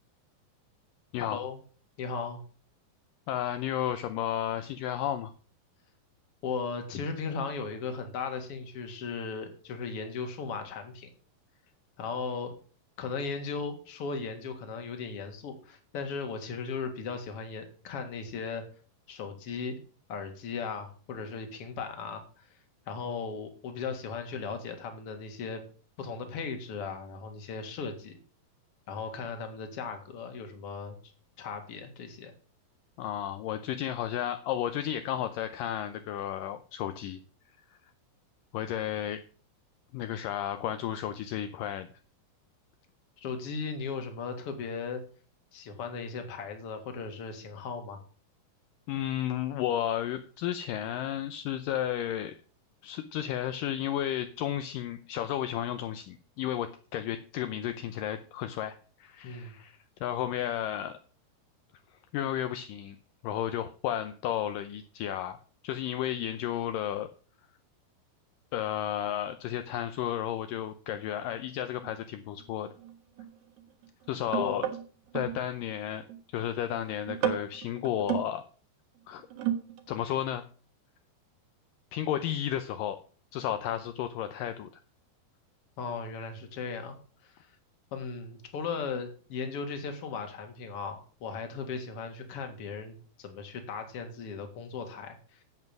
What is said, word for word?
你好，Hello，你好。呃，你有什么兴趣爱好吗？我其实平常有一个很大的兴趣是，就是研究数码产品。然后可能研究说研究可能有点严肃，但是我其实就是比较喜欢研看那些手机、耳机啊，或者是平板啊，然后我比较喜欢去了解他们的那些不同的配置啊，然后那些设计，然后看看他们的价格有什么差别这些。啊、我最近好像，哦，我最近也刚好在看这个手机，我也在那个啥关注手机这一块的。手机你有什么特别喜欢的一些牌子或者是型号吗？嗯，我之前是在是之前是因为中兴，小时候我喜欢用中兴，因为我感觉这个名字听起来很帅，嗯。但是后面越用越不行，然后就换到了一家，就是因为研究了。呃这些参数，然后我就感觉哎，一加这个牌子挺不错的，至少我在当年，就是在当年那个苹果怎么说呢？苹果第一的时候，至少它是做出了态度的。哦，原来是这样。嗯，除了研究这些数码产品啊，我还特别喜欢去看别人怎么去搭建自己的工作台。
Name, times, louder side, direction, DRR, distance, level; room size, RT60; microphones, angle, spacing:
voice 1, 1.2-1.6 2.0-2.4 6.4-11.1 12.0-12.5 13.0-18.6 19.1-19.8 20.1-22.4 22.9-25.6 26.0-28.2 28.9-31.0 31.4-32.3 43.2-45.0 45.5-48.0 59.2-59.5 74.3-74.6 75.1-75.4 85.8-87.0 87.2-87.5 87.9-95.4, left 5 dB, 45° left, 6 dB, 2.5 m, -37 dB
voice 2, 3.3-5.3 33.0-37.2 38.5-39.2 39.9-41.9 48.9-52.3 52.8-61.0 62.1-63.0 63.2-65.4 65.6-67.1 68.5-72.7 74.1-74.6 75.1-78.4 79.1-79.2 79.9-80.4 81.9-83.0 83.3-84.7, left 11 dB, 75° left, 8 dB, 2.2 m, -33 dB
sound 1, 71.8-71.9 72.4-75.4 75.8-76.2 76.6-76.8 77.1-78.3 79.2-79.9 80.2-80.3, right 10 dB, 60° right, 2.4 m, -34 dB
11.0 x 8.1 x 5.9 m, 0.41 s
omnidirectional pair, 4.3 m